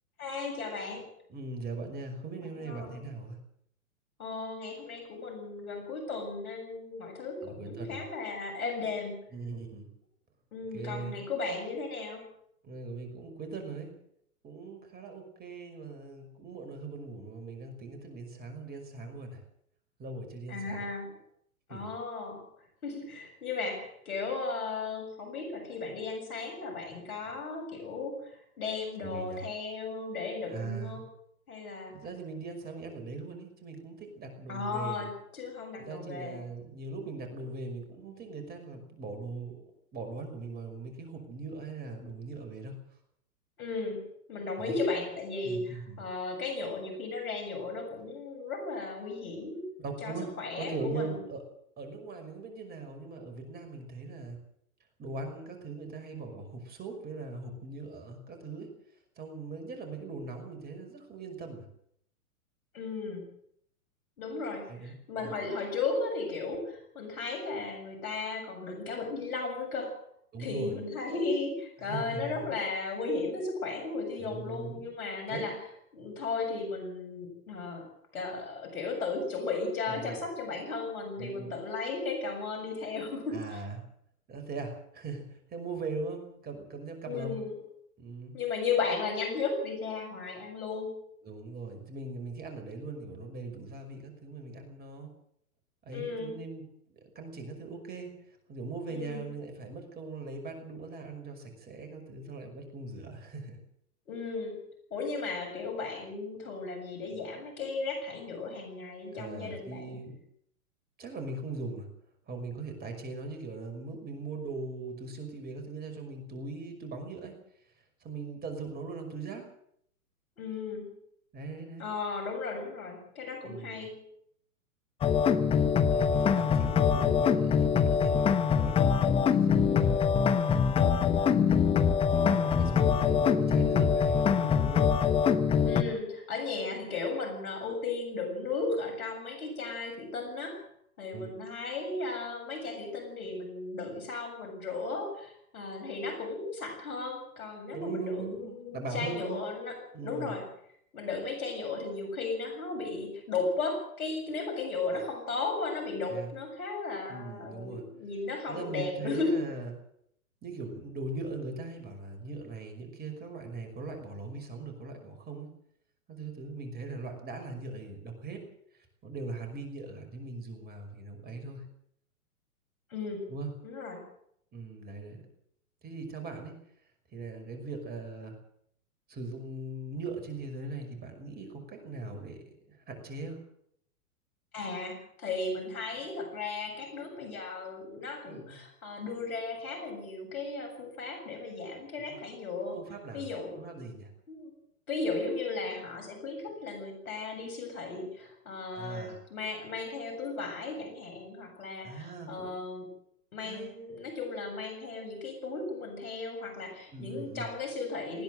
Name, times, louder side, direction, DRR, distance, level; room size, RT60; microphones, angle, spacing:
voice 1, 0.2-1.0 2.6-3.0 4.2-9.2 10.5-12.3 20.5-21.2 21.7-22.4 22.8-31.0 31.5-32.0 34.5-36.4 43.6-44.0 44.3-49.7 50.0-51.2 62.7-63.3 64.2-69.9 70.4-75.6 75.9-77.9 78.1-83.6 87.1-87.6 88.3-91.0 95.9-96.4 98.9-99.3 104.1-104.6 104.9-110.0 120.4-120.9 121.8-124.0 135.7-140.6 141.0-149.8 150.0-150.5 150.9-159.4 172.9-173.2 173.6-174.0 184.5-192.8 193.1-193.6 194.3-194.5 194.9-202.9 203.3-208.2, left 4 dB, 70° left, 3 dB, 7.5 m, -35 dB
voice 2, 1.3-3.4 7.4-8.0 9.3-9.9 10.7-11.2 12.6-13.9 14.4-19.4 20.0-20.9 21.7-21.9 27.2-27.3 29.0-29.4 30.5-31.0 31.9-35.1 35.8-39.6 39.9-42.7 44.6-44.8 45.4-46.0 49.8-50.3 50.6-51.4 51.8-54.4 55.0-58.7 59.2-61.7 64.7-65.4 70.3-70.8 71.8-72.5 74.2-74.9 75.3-75.5 79.9-80.2 81.2-81.5 83.3-83.8 84.3-87.4 88.0-88.4 91.2-95.1 95.9-96.6 97.2-98.1 98.5-103.6 107.1-107.2 109.1-110.1 111.0-111.9 112.3-117.3 118.0-119.5 121.3-121.8 123.4-123.9 125.9-128.3 128.6-130.1 130.9-131.6 132.1-135.0 141.1-141.3 147.7-149.4 149.9-150.3 154.9-155.0 156.1-156.3 157.1-157.9 158.5-159.7 160.4-165.5 166.1-168.4 169.0-171.6 173.3-173.5 174.5-175.2 175.8-176.5 177.1-178.4 179.1-183.4 188.3-188.6 192.1-192.2 192.7-193.3 193.6-194.1 198.7-199.2 201.8-202.5 203.4-203.7 206.9-207.5, right 3 dB, 20° right, 5 dB, 5.7 m, -40 dB
sound 1, 125.0-135.8, left 7 dB, 15° left, 0.9 m, -24 dB
20.0 x 16.5 x 7.9 m, 0.69 s
hypercardioid pair, 125°, 44 cm